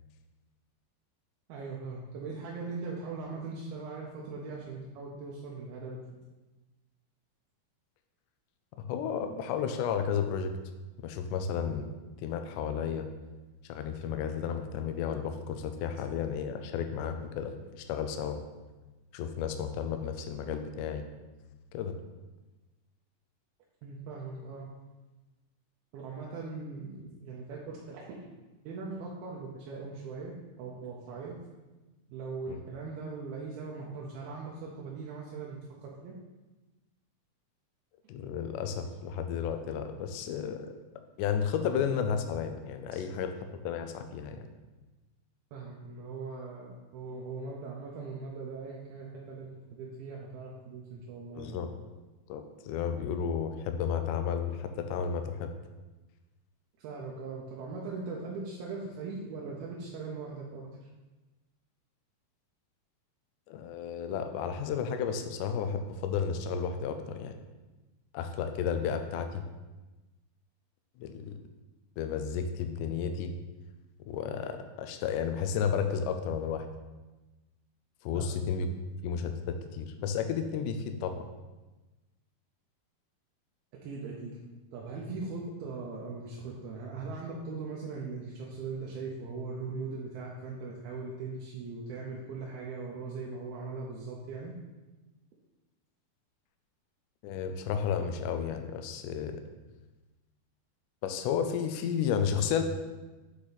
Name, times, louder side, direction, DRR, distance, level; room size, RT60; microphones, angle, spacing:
voice 1, 1.5-6.0 23.8-24.6 25.9-28.3 28.6-31.4 32.1-36.1 45.5-51.6 56.8-60.7 78.1-78.3 83.8-84.4 84.7-94.6, right 4 dB, 80° right, -3 dB, 2.7 m, -40 dB
voice 2, 8.8-10.5 11.0-12.0 12.2-13.1 13.7-18.4 19.1-21.0 21.7-21.9 32.5-32.6 38.1-40.7 41.2-44.5 51.3-51.7 52.3-55.5 63.5-67.3 68.1-69.5 71.0-71.4 72.0-73.3 74.1-76.7 78.0-78.7 79.0-81.3 97.2-99.4 101.0-102.6, left 7 dB, 85° left, 7 dB, 1.8 m, -32 dB
8.7 x 4.0 x 4.0 m, 1.1 s
omnidirectional pair, 4.3 m